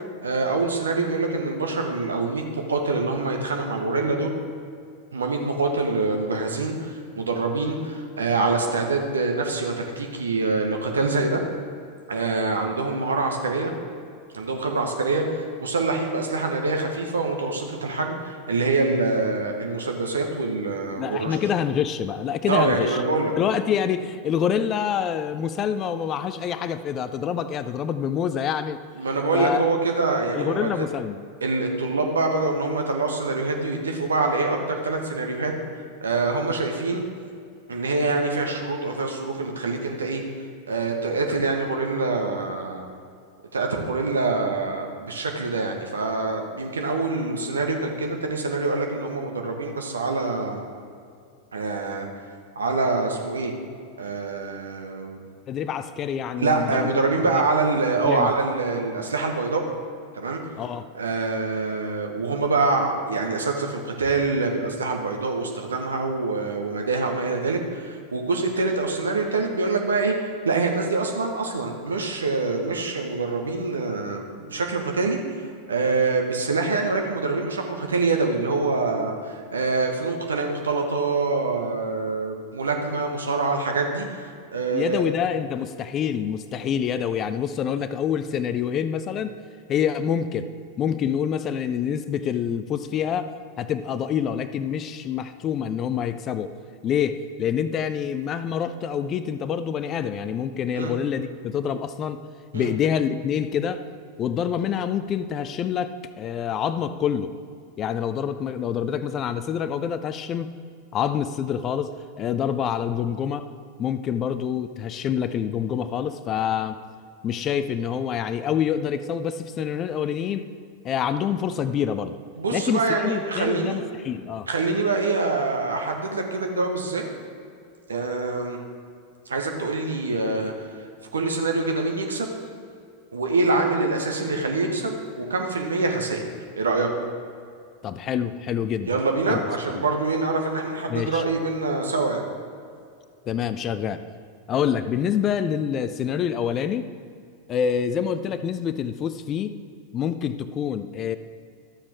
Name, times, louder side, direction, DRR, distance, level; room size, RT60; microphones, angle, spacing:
voice 1, 0.2-4.3 5.1-11.4 12.1-13.7 14.3-21.4 22.5-23.3 29.0-30.8 31.4-35.5 36.0-37.0 37.7-40.2 40.7-42.9 43.5-50.6 51.5-52.1 52.5-53.5 54.0-55.2 56.4-59.6 60.1-60.4 60.9-84.1 84.5-85.0 100.7-100.9 102.5-102.7 122.4-123.8 124.5-127.1 127.9-128.6 129.3-130.5 131.1-132.3 133.1-136.2 136.6-136.9 138.9-142.3, right 3 dB, 70° right, 3 dB, 1.2 m, -25 dB
voice 2, 21.0-23.0 23.4-28.8 29.3-29.7 30.3-31.2 55.5-56.9 57.3-57.4 58.1-58.3 60.6-60.8 84.7-89.4 89.7-90.5 90.8-93.3 93.6-96.5 96.8-102.2 102.5-103.8 104.2-107.3 107.8-110.5 110.9-113.5 113.8-116.8 117.2-120.4 120.8-122.2 122.5-124.5 137.8-139.0 139.3-139.4 139.8-139.9 140.9-141.2 143.3-144.0 144.5-146.9 147.5-149.5 149.9-151.2, left 8 dB, 30° left, 12 dB, 0.4 m, -26 dB
13.0 x 7.3 x 3.5 m, 2.3 s
figure-of-eight pair, 90°, 0 cm